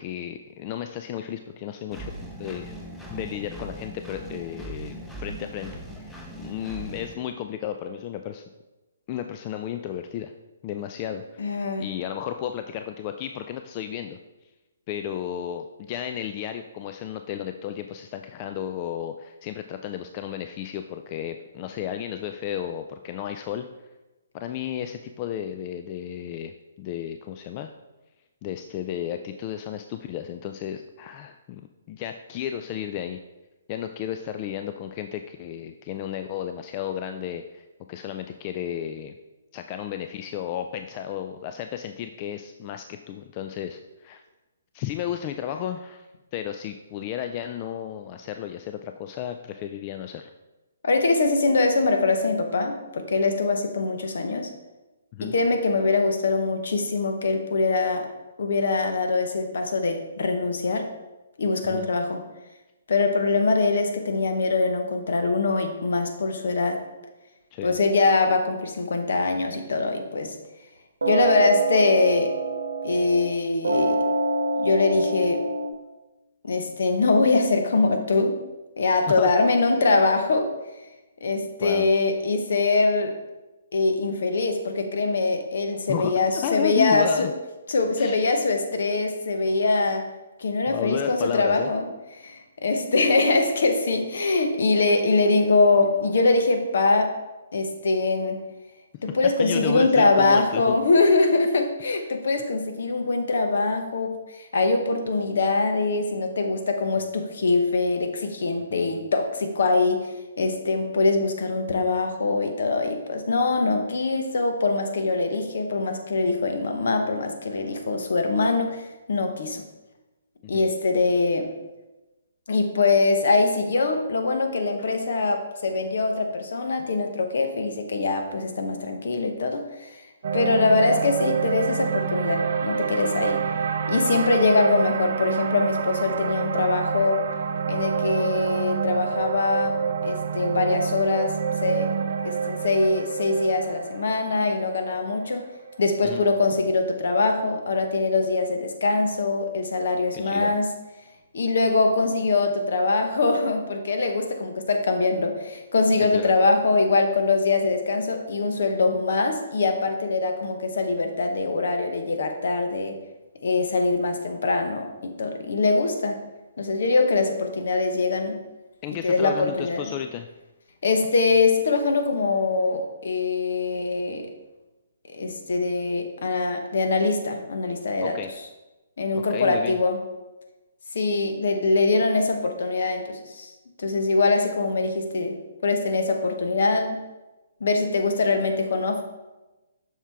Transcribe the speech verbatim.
que no me está haciendo muy feliz porque yo no soy mucho eh, de lidiar con la gente eh, frente a frente. Mm, es muy complicado para mí, soy una, perso una persona muy introvertida, demasiado. Uh... Y a lo mejor puedo platicar contigo aquí porque no te estoy viendo. Pero ya en el diario, como es en un hotel donde todo el tiempo se están quejando o siempre tratan de buscar un beneficio porque, no sé, alguien los ve feo o porque no hay sol, para mí ese tipo de, de, de, de ¿cómo se llama? De, este, de actitudes son estúpidas. Entonces, ya quiero salir de ahí. Ya no quiero estar lidiando con gente que tiene un ego demasiado grande o que solamente quiere sacar un beneficio o pensar o hacerte sentir que es más que tú. Entonces, sí me gusta mi trabajo, pero si pudiera ya no hacerlo y hacer otra cosa, preferiría no hacerlo. Ahorita que estás diciendo eso me recordaste a mi papá, porque él estuvo así por muchos años. Uh-huh. Y créeme que me hubiera gustado muchísimo que él pudiera, hubiera dado ese paso de renunciar y buscar uh-huh. un trabajo. Pero el problema de él es que tenía miedo de no encontrar uno y más por su edad. Sí. Pues él ya va a cumplir cincuenta años y todo. Y pues yo la verdad este... Eh, yo le dije, este, no voy a ser como tú, a atodarme en un trabajo este, wow. y ser eh, infeliz, porque créeme, él se veía, se, veía su, su, se veía su estrés, se veía que no era wow, feliz con su palabras, trabajo. ¿eh? Este, es que sí, y le, y le digo, y yo le dije, pa, este, tú puedes conseguir no un trabajo, tú puedes conseguir un buen trabajo, hay oportunidades, si no te gusta cómo es tu jefe, el exigente y tóxico ahí, este, puedes buscar un trabajo y todo, y pues no, no quiso, por más que yo le dije, por más que le dijo mi mamá, por más que le dijo su hermano, no quiso. Y este de... Y pues ahí siguió. Lo bueno que la empresa se vendió a otra persona, tiene otro jefe, dice que ya pues está más tranquilo y todo. Pero la verdad es que sí, te des esa oportunidad, no te quedes ahí. Y siempre llega algo mejor. Por ejemplo, mi esposo, él tenía un trabajo en el que trabajaba este, varias horas, se, este, seis, seis días a la semana y no ganaba mucho. Después pudo conseguir otro trabajo, ahora tiene dos días de descanso, el salario es más. Y luego consiguió otro trabajo, porque a él le gusta como que estar cambiando. Consiguió otro trabajo igual con dos días de descanso y un sueldo más. Y aparte le da como que esa libertad de horario, de llegar tarde, eh, salir más temprano y todo. Y le gusta. Entonces yo digo que las oportunidades llegan. ¿En qué está trabajando tu esposo ahorita? Este, está trabajando como eh, este de, uh, de analista, analista de datos. Okay. En un okay, corporativo. Sí, le, le dieron esa oportunidad, entonces, entonces igual así como me dijiste, puedes tener esa oportunidad, ver si te gusta realmente o no,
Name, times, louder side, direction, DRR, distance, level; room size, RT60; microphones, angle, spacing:
voice 1, 0.0-2.1 2.4-2.7 3.1-8.4 9.1-10.3 10.6-14.2 14.9-23.7 24.3-27.7 28.4-31.6 31.9-33.2 33.7-39.1 39.5-44.2 44.7-50.3 55.1-55.3 61.7-61.9 67.5-67.8 79.1-79.3 79.7-79.8 81.6-81.9 85.9-87.3 88.0-88.2 90.7-91.7 99.4-100.8 108.7-109.1 120.4-120.7 146.0-146.3 150.1-150.5 156.0-156.3 168.8-170.3 178.0-178.3 179.2-179.8, left 10 dB, 35° left, 7 dB, 0.3 m, -33 dB
Engine, 1.9-7.1, right 1 dB, 5° left, 0.9 m, -39 dB
voice 2, 11.4-11.9 50.8-54.5 55.2-58.1 58.4-60.9 61.4-62.2 62.9-66.8 67.6-70.3 71.0-72.3 72.8-74.0 74.6-75.4 76.4-78.4 78.8-80.5 81.2-83.2 83.7-87.3 87.7-90.0 90.4-91.9 92.2-97.1 97.5-98.4 99.0-110.1 110.4-119.6 120.5-121.5 122.5-130.0 130.3-133.4 133.9-137.2 137.7-141.3 141.6-141.9 142.2-145.5 145.8-150.7 151.3-163.0 163.4-166.2 166.6-168.4 169.0-169.9 170.8-174.3 175.1-178.2 179.0-180.0 180.9-183.5 183.8-185.4 185.6-187.0 187.6-189.0, left 3 dB, 65° left, 6 dB, 1.0 m, -23 dB
sound 1, 71.0-73.3 73.6-75.7, right 3 dB, 80° right, 0.9 m, -26 dB
sound 2, 130.2-146.5, right 6 dB, 55° right, 0.5 m, -28 dB
7.1 x 6.0 x 3.5 m, 1.1 s
figure-of-eight pair, 135°, 0 cm